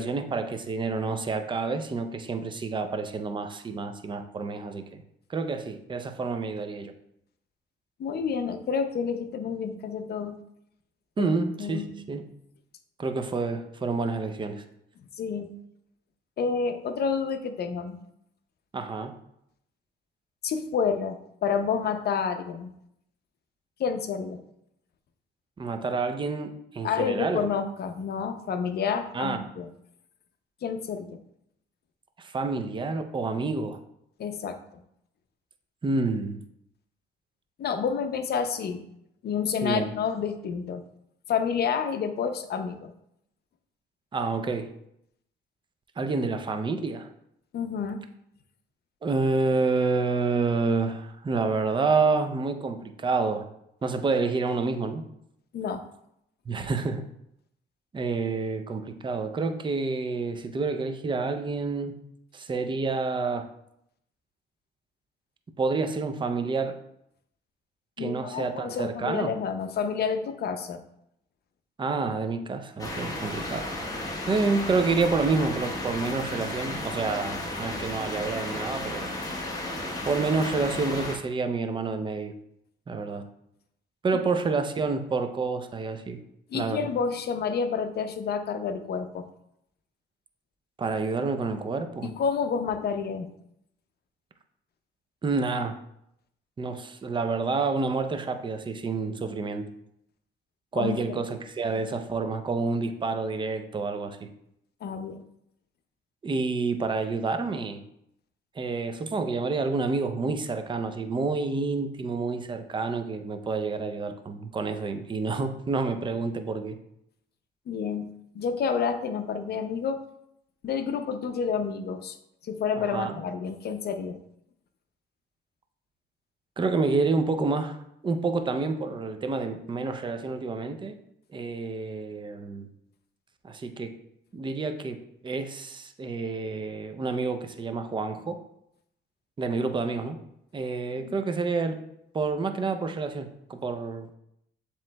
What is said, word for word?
para que ese dinero no se acabe, sino que siempre siga apareciendo más y más y más por mes. Así que creo que así, de esa forma me ayudaría yo. Muy bien, creo que elegiste muy bien casi todo. Mm, sí, sí, sí. Creo que fue, fueron buenas elecciones. Sí. Eh, otra duda que tengo. Ajá. Si fuera para vos matar a alguien, ¿quién sería? ¿Matar a alguien en alguien general? Alguien que conozcas, ¿no? Familiar. Ah. ¿Quién sería? ¿Familiar o amigo? Exacto. Mm. No, vos me pensás así, y un escenario sí. no distinto. Familiar y después amigo. Ah, ok. ¿Alguien de la familia? Uh-huh. eh, la verdad, muy complicado. No se puede elegir a uno mismo, ¿no? No. eh, complicado. Creo que si tuviera que elegir a alguien, sería... Podría ser un familiar que no, no sea tan cercano. Familiar, familiar de tu casa. Ah, de mi casa, ok, complicado. Eh, creo que iría por lo mismo, pero por menos relación. O sea, no es que no haya hablado ni nada, pero por menos relación creo que sería mi hermano del medio, la verdad. Pero por relación, por cosas y así. ¿Y quién vos llamaría para te ayudar a cargar el cuerpo? ¿Para ayudarme con el cuerpo? ¿Y cómo vos matarías? Nah, no, la verdad, una muerte rápida, así, sin sufrimiento. Cualquier bien. Cosa que sea de esa forma, como un disparo directo o algo así. Ah, bien. Y para ayudarme, eh, supongo que llamaría a algún amigo muy cercano, así, muy íntimo, muy cercano, que me pueda llegar a ayudar con, con eso y, y no, no me pregunte por qué. Bien, ya que hablaste en la parte de amigos, del grupo tuyo de amigos, si fuera para matar a alguien, ¿quién sería? Creo que me guiaría un poco más, un poco también por el tema de menos relación últimamente. Eh, así que diría que es eh, un amigo que se llama Juanjo, de mi grupo de amigos, ¿no? Eh, creo que sería, por, más que nada por relación, por,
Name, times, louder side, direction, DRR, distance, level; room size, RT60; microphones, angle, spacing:
voice 1, 0.0-5.0 5.3-6.9 11.2-11.8 12.1-12.2 13.0-14.6 18.7-19.1 25.6-27.4 29.1-29.4 32.2-33.8 35.8-36.4 39.6-39.9 44.1-44.7 46.0-47.1 49.0-53.4 53.8-55.0 56.5-57.0 57.9-62.0 62.3-63.5 65.6-66.8 68.0-69.3 71.8-73.7 74.3-79.1 80.0-82.3 82.9-83.2 84.0-86.2 86.5-86.9 90.8-92.1 95.2-95.8 96.6-99.7 100.7-104.3 106.2-107.8 108.6-116.8 122.8-123.2 126.6-131.0 131.3-132.7 133.4-134.0 134.3-135.0 135.2-138.4 139.4-140.2 140.5-141.8 142.1-144.2, right 4 dB, 25° right, 7 dB, 0.5 m, -28 dB
voice 2, 8.0-10.3 11.2-11.3 11.6-11.9 15.2-15.5 16.4-18.0 20.4-22.7 23.8-24.4 26.8-29.7 30.6-31.2 34.2-34.6 37.6-38.8 39.2-40.8 41.3-42.9 47.5-48.0 55.5-55.8 68.0-70.8 84.1-84.2 86.5-89.3 92.0-93.3 100.7-101.2 104.8-105.2 117.7-118.1 118.3-120.0 120.6-122.2 122.4-124.2 141.0-141.2, left 6 dB, 55° left, 8 dB, 0.6 m, -29 dB
sound 1, 72.8-81.2, left 1 dB, 15° left, 1.0 m, -34 dB
7.4 x 3.0 x 2.2 m, 0.76 s
cardioid pair, 90°, 20 cm